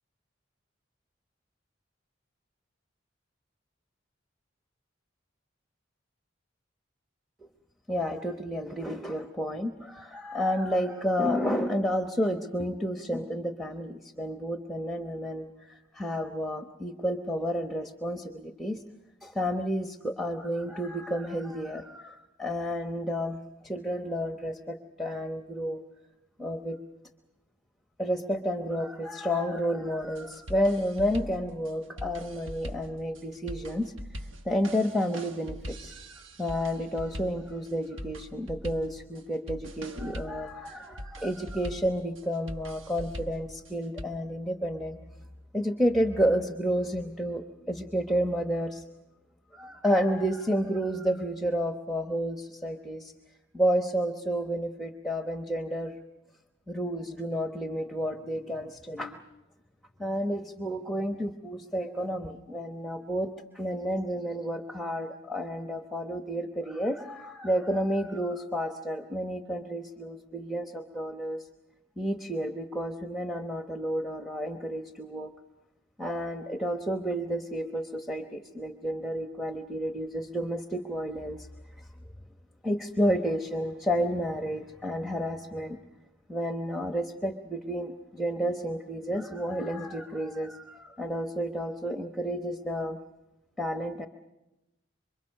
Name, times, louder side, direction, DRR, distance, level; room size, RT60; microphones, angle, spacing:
voice 1, 7.9-18.8 19.2-25.8 26.4-26.8 28.0-45.0 45.5-48.8 49.5-53.1 53.5-56.0 56.7-59.2 60.0-71.5 72.0-75.3 76.0-81.5 81.8-81.9 82.6-85.8 86.3-93.0 93.6-94.1, equal, ahead, 5 dB, 1.0 m, -31 dB
sound 1, 30.0-44.0, equal, 90° right, 1.3 m, -42 dB
27.0 x 24.0 x 6.5 m, 0.98 s
head